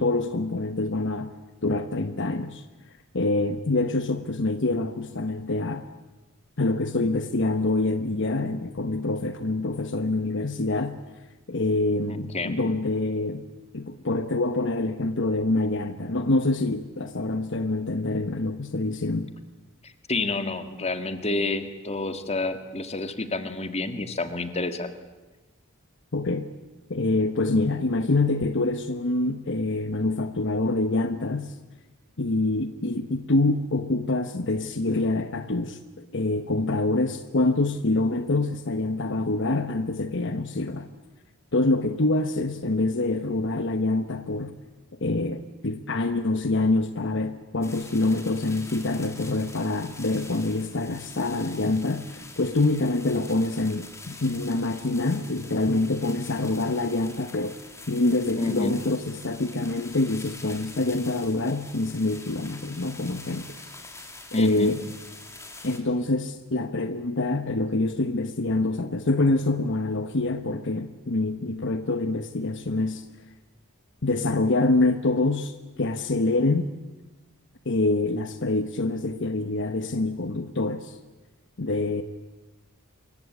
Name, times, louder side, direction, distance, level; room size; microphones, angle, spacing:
voice 1, 0.0-1.3 1.6-2.6 3.1-5.9 6.6-11.0 11.5-13.5 13.7-19.3 26.1-26.5 26.9-31.6 32.2-40.9 41.5-44.6 45.0-57.6 57.9-63.6 64.4-64.8 65.6-73.0 74.0-76.7 77.6-81.0 81.6-82.0, left 2 dB, 55° left, 1.1 m, -26 dB
voice 2, 12.1-12.6 19.8-24.9 58.4-58.8 64.3-64.8, left 2 dB, 30° left, 1.8 m, -29 dB
sound 1, 47.6-65.8, left 2 dB, 15° left, 2.9 m, -45 dB
27.0 x 23.0 x 8.6 m
head